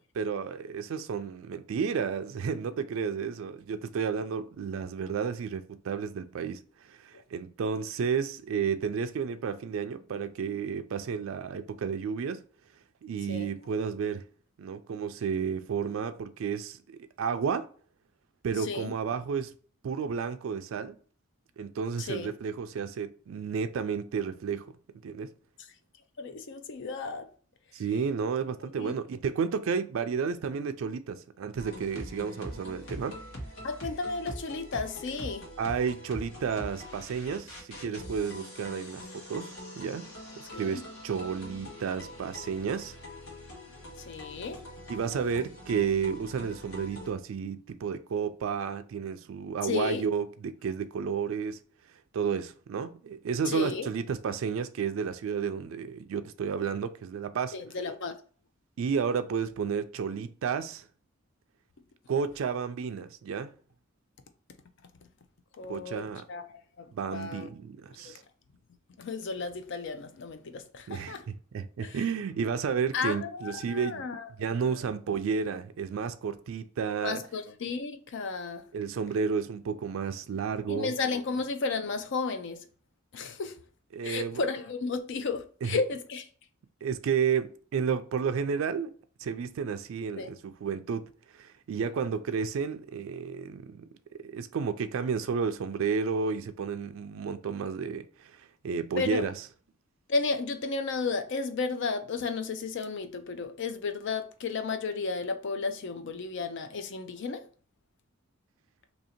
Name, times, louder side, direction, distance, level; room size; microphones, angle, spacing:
voice 1, 0.2-12.4 13.0-14.3 14.6-17.7 18.4-19.5 19.8-21.0 21.6-24.7 25.0-25.3 27.7-33.2 35.6-43.0 44.9-51.6 52.1-57.6 58.8-60.9 62.1-63.5 65.7-66.2 66.9-68.2 70.9-74.1 74.4-77.2 78.7-80.9 83.9-84.4 85.6-85.7 86.8-88.9 89.2-93.9 94.2-98.4 98.6-99.4, right 6 dB, 75° right, 0.4 m, -32 dB
voice 2, 18.6-19.0 22.0-22.3 26.2-27.3 28.8-28.9 33.6-35.5 40.5-40.8 44.0-44.6 49.6-50.0 53.5-53.9 57.5-58.1 65.5-67.5 68.0-68.1 69.0-71.2 71.8-72.0 72.9-74.3 74.5-74.8 77.0-78.7 80.7-82.7 83.1-83.6 84.0-86.3 90.2-90.3 99.0-99.2 100.1-107.4, left 4 dB, 65° left, 0.5 m, -33 dB
sound 1, 31.6-47.1, left 1 dB, 90° left, 1.4 m, -44 dB
2.8 x 2.7 x 4.2 m
head